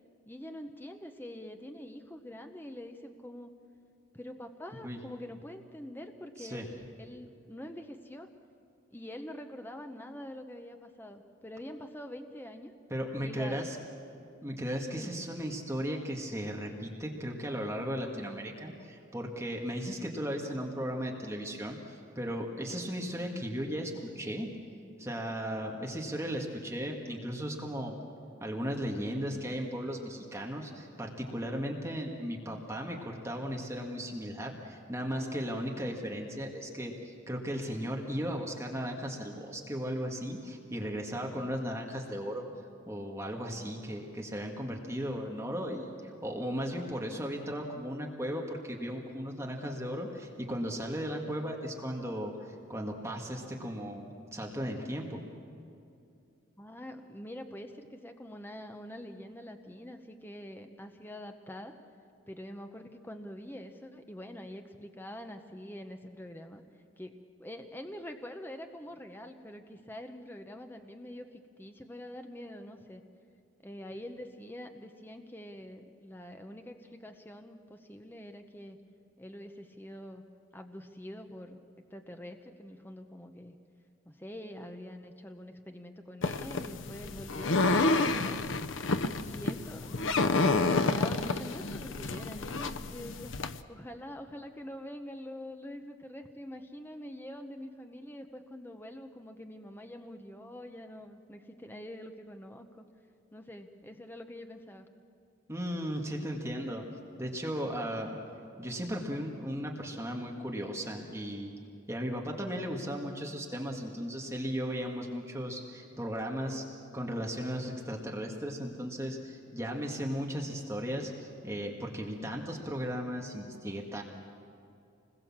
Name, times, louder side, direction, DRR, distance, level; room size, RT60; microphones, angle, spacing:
voice 1, 0.3-3.5 4.1-8.3 8.9-12.7 13.2-13.6 14.5-15.2 41.1-41.5 56.6-61.7 62.3-66.6 67.0-67.1 67.4-73.0 73.6-78.8 79.2-80.2 80.5-81.6 81.9-83.6 84.0-88.4 89.2-102.8 103.3-104.9, left 1 dB, 10° left, 6 dB, 0.8 m, -45 dB
voice 2, 12.9-13.8 14.4-24.5 25.0-28.0 28.4-42.5 42.9-52.3 52.7-55.2 105.5-106.8 107.2-108.2 108.6-111.5 111.9-116.6 116.9-124.0, equal, 15° right, 0 dB, 1.8 m, -36 dB
sound 1, 86.2-93.6, left 3 dB, 75° left, 0.8 m, -29 dB
27.5 x 20.5 x 7.3 m, 2.5 s
head